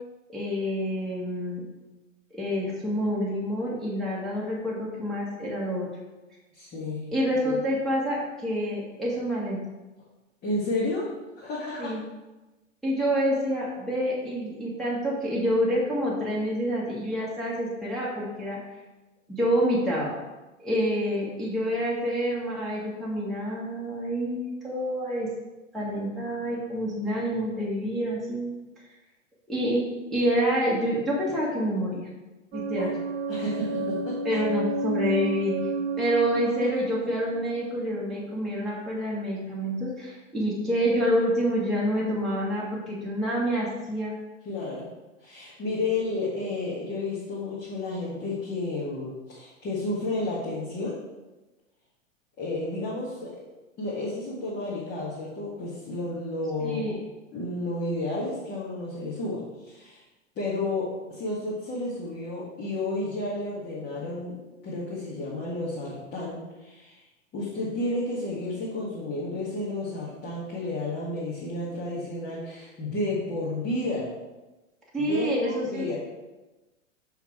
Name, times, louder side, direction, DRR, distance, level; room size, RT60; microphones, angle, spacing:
voice 1, 0.3-1.6 2.3-5.9 7.1-9.6 11.8-12.0 12.8-18.6 19.3-20.2 20.6-25.3 25.7-28.5 29.5-29.8 30.1-32.1 32.5-32.9 34.2-35.6 36.0-44.1 56.6-57.0 74.9-76.0, equal, ahead, -8 dB, 1.7 m, -27 dB
voice 2, 6.5-7.1 10.4-12.0 32.8-32.9 33.3-34.4 44.5-44.9 45.2-51.0 52.4-53.4 53.8-57.0 57.3-60.0 60.4-64.4 64.6-67.0 67.3-74.1 75.0-76.0, left 2 dB, 25° left, -6 dB, 1.9 m, -31 dB
sound 1, 32.5-38.3, right 3 dB, 50° right, 0.8 m, -31 dB
6.0 x 5.7 x 4.7 m, 1.1 s
hypercardioid pair, 105°, 39 cm